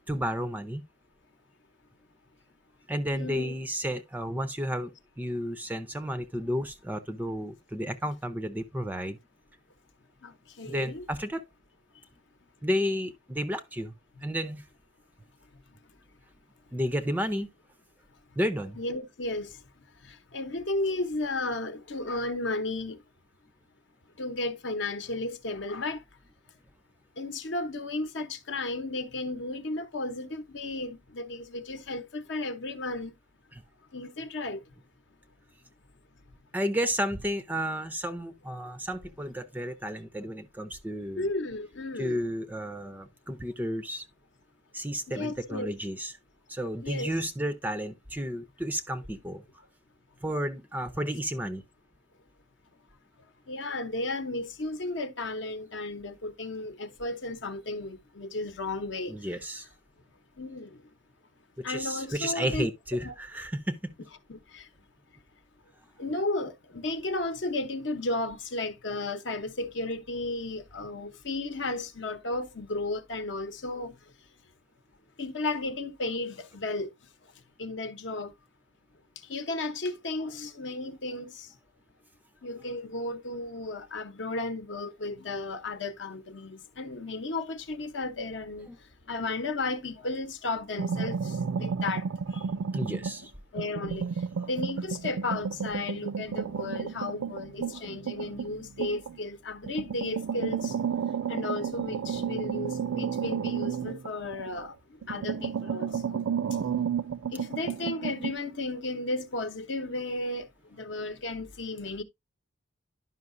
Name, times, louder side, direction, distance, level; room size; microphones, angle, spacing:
voice 1, 0.1-0.8 2.9-9.2 10.7-11.4 12.6-13.9 14.2-14.7 16.7-17.5 18.4-18.8 33.5-33.6 36.5-41.2 42.0-44.0 44.7-46.2 46.5-49.4 50.2-51.6 59.1-59.7 61.6-63.9 88.7-88.8 92.7-93.3, equal, 10° right, 0.5 m, -32 dB
voice 2, 3.1-3.5 10.2-11.0 18.8-19.5 20.1-23.0 24.2-26.0 27.2-33.1 33.9-34.6 41.2-42.2 45.1-45.7 46.8-47.1 53.5-59.1 60.4-60.8 61.6-62.7 63.0-63.1 64.3-64.7 66.0-73.9 75.2-76.9 77.6-78.3 79.3-81.5 82.4-88.7 89.1-92.0 92.3-92.4 93.5-94.1 94.4-100.7 101.3-104.7 105.1-106.2 107.3-112.0, left 2 dB, 55° left, 0.8 m, -34 dB
sound 1, 90.8-93.2 93.6-99.2 99.6-104.7 105.0-108.4, right 7 dB, 75° right, 0.4 m, -32 dB
11.0 x 5.6 x 2.5 m
head